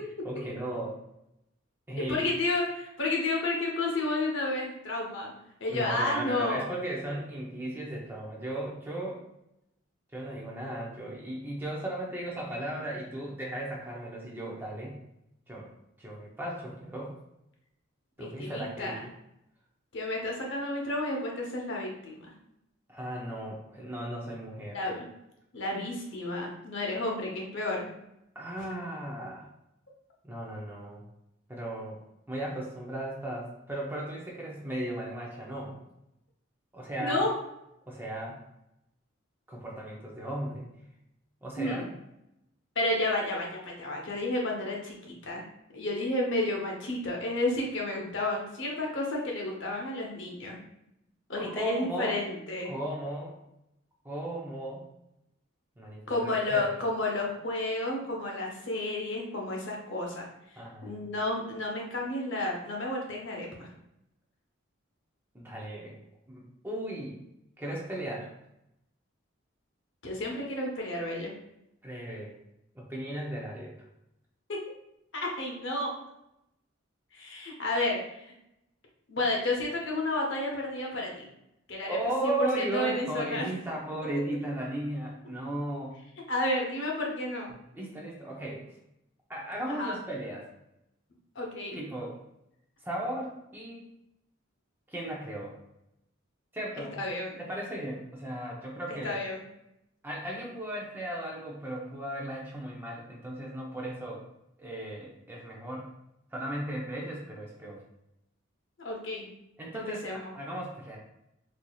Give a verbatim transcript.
Ok, no. Porque, Hey, tío, porque, tío, cualquier cosa y vos de una vez, trauma. Y yo, no, ah, no, no, es no. porque son indicios de trauma. Yo, yo, yo no digo nada, yo, y, y yo solamente digo esa palabra y tú deja de sacármelo. Y yo, dale, yo, yo me parcho, pero tú fuiste la que dijo. Victimita. Que me está sacando mi trauma y después te haces la víctima. Ah, no, no, no soy mujer. La, la víctima. No eres hombre, que es peor. Ah, no, no, no. Pero muy acostumbrada estás. Pero, pero tú dices que eres medio marimacha, ¿no? O sea, ¿No? o sea, comportamientos de hombre. O sea, Mm, Pero ya va, ya va, ya va, ya va. Yo dije cuando era chiquita. Yo dije medio machito. Es decir, que me gustaban ciertas cosas que le gustaban a los niños. Ahorita ya es ¿cómo, diferente. cómo, cómo Como, lo, manipulaste? como los juegos, como las series, como esas cosas. Ajá. No, no me cambies la, no me voltees la arepa. Dale. Uy, ¿quieres pelear? Yo siempre quiero pelear, bello. Breve. Opiniones de la arepa. Ay, no. A ver, bueno, yo siento que es una batalla perdida para ti, que la arepa es cien por ¡Oh, ciento Dios! venezolana. Pobrecita, pobrecita la niña. No. A ver, dime por qué no. Listo, listo. Ok. Ha- Hagamos dos Ajá, peleas. ok. Tipo, sabor y quién la creó. ¿Cierto? Está bien, ¿Te parece bien? O sea, yo creo está que bien. a- alguien pudo haber creado algo, pero pudo haberla hecho muy mal. Entonces, no por eso eh, es mejor. Solamente es de ellos, pero es peor. Ok, Entonces, ha- empecemos. hagamos pelea.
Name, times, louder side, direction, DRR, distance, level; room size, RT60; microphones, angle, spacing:
voice 1, 0.2-1.0 1.9-2.2 5.7-9.2 10.1-15.0 15.5-15.7 16.0-17.1 18.2-19.0 22.9-24.8 28.4-29.5 30.2-31.0 31.5-32.0 32.3-35.8 36.7-37.2 37.9-38.4 39.5-40.7 41.4-41.9 51.4-52.2 52.6-53.3 54.0-54.8 55.8-56.7 60.6-61.0 65.3-65.9 66.3-67.2 67.6-68.3 71.8-72.3 72.8-73.9 81.8-85.9 87.7-88.7 89.3-90.5 91.7-92.2 92.8-93.9 94.9-95.5 96.5-97.0 97.4-99.2 100.0-104.2 104.6-105.9 106.3-107.8 109.6-111.0, right 1 dB, 10° right, -3 dB, 0.5 m, -36 dB
voice 2, 2.1-5.3 5.6-6.7 18.2-19.0 19.9-22.2 24.7-25.1 25.5-27.8 37.0-37.3 41.6-41.9 42.8-45.4 45.7-50.6 51.3-52.7 56.1-60.3 60.8-63.7 70.0-71.3 74.5-74.6 75.1-75.9 77.1-78.3 79.1-81.3 81.7-82.0 82.2-83.5 86.3-87.5 89.7-89.9 91.3-91.8 96.8-97.4 99.0-99.4 108.8-109.3 109.7-110.3, left 2 dB, 60° left, -1 dB, 0.8 m, -31 dB
4.4 x 2.7 x 2.3 m, 0.84 s
head